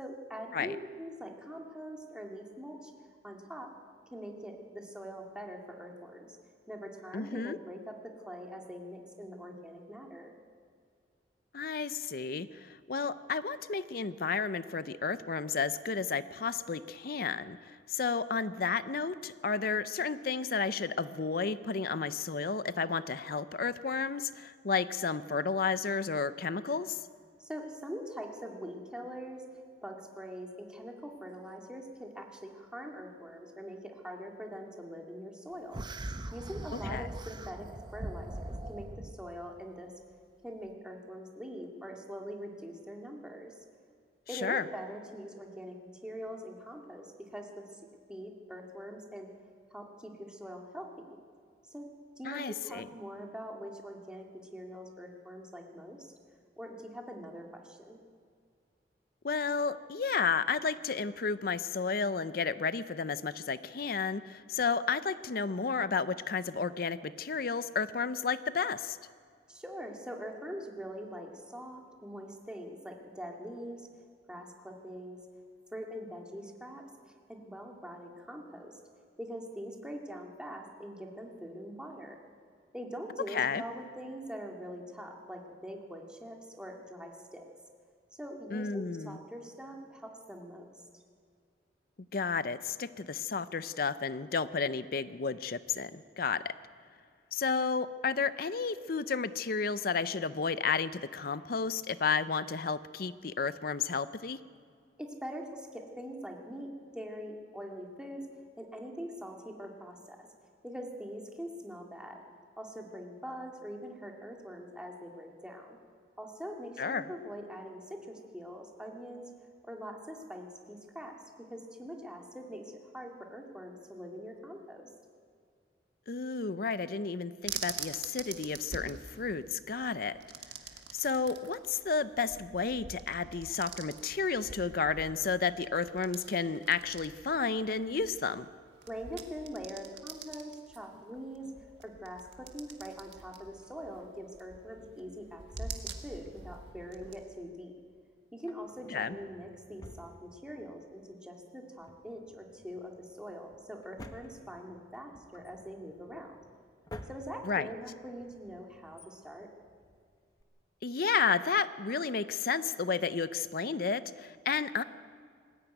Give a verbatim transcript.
So adding Right. things like compost or leaf mulch on top can make it the soil better for earthworms. And over time, they will Mhm. break up the clay as they mix in the organic matter. I see. Well, I want to make the environment for the earthworms as good as I possibly can. So, on that note, are there certain things that I should avoid putting on my soil if I want to help earthworms, like some fertilizers or chemicals? So, some types of weed killers, bug sprays, and chemical fertilizers can actually harm earthworms or make it harder for them to live in your soil. Using a lot of Okay. synthetic fertilizers can make the soil and this can make earthworms leave or slowly reduce their numbers. It is Sure. better to use organic materials and compost because this feed earthworms and help keep your soil healthy. So, do you want I to talk see. more about which organic materials earthworms like most? Or do you have another question? Well, yeah, I'd like to improve my soil and get it ready for them as much as I can, so I'd like to know more about which kinds of organic materials earthworms like the best. Sure. So earthworms really like soft, moist things like dead leaves, grass clippings, fruit and veggie scraps, and well rotted compost because these break down fast and give them food and water. They don't do as Okay. well with things that are really tough, like big wood chips or dry sticks. So using Mm, softer stuff helps them most. got it. Stick to the softer stuff and don't put any big wood chips in. Got it. So, are there any foods or materials that I should avoid adding to the compost if I want to help keep the earthworms healthy? It's better to skip things like meat, dairy, oily foods, and anything salty or processed because these can smell bad, also bring bugs, or even hurt earthworms as they break down. Also, make sure to Sure. avoid adding citrus peels, onions, or lots of spicy scraps because too much acid makes it hard for earthworms to live in your compost. Ooh, right. I didn't even think about the acidity of certain fruits. Got it. So, what's the best way to add these softer materials to a garden so that the earthworms can actually find and use them? Laying a thin layer of compost, chopped leaves, or grass clippings right on top of the soil gives earthworms easy access to food without burying it too deep. You can also Okay. gently mix these soft materials into just the top inch or two of the soil so earthworms find them faster as they move around. So, is that clear Right. enough for you to know how to start? Yeah, that really makes sense the way that you explained it. And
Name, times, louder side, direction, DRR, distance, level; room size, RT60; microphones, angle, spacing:
voice 1, 0.0-2.9 3.2-3.7 4.1-6.4 6.7-10.3 27.4-35.8 36.3-39.9 40.4-43.5 44.3-47.8 48.1-49.3 49.7-50.9 51.7-51.9 52.2-56.1 56.6-58.0 69.5-73.9 74.3-75.2 75.7-78.8 79.2-82.2 82.7-87.4 88.2-90.7 90.9-91.0 105.0-108.3 108.6-110.2 110.6-112.2 112.6-115.8 116.2-119.3 119.6-121.2 121.5-124.9 138.9-141.5 141.8-145.7 146.0-147.7 148.3-156.4 157.1-159.5, equal, 5° right, 0 dB, 2.3 m, -43 dB
voice 2, 7.1-7.6 11.5-27.1 36.8-37.1 44.3-44.6 52.2-52.9 59.2-69.0 83.3-83.6 88.5-89.2 92.1-96.5 97.3-104.4 116.8-117.1 126.1-130.2 130.9-138.5 148.9-149.2 157.4-157.7 160.8-164.8, left 5 dB, 55° left, 14 dB, 0.6 m, -32 dB
sound 1, 35.7-39.2, right 1 dB, 25° right, 0.7 m, -40 dB
sound 2, 127.4-147.2, right 6 dB, 75° right, 1.6 m, -46 dB
Drawer open or close, 146.0-147.5 148.3-150.8 151.1-151.2 151.7-160.4, left 1 dB, 20° left, 1.0 m, -53 dB
20.5 x 14.0 x 9.2 m, 2.1 s
head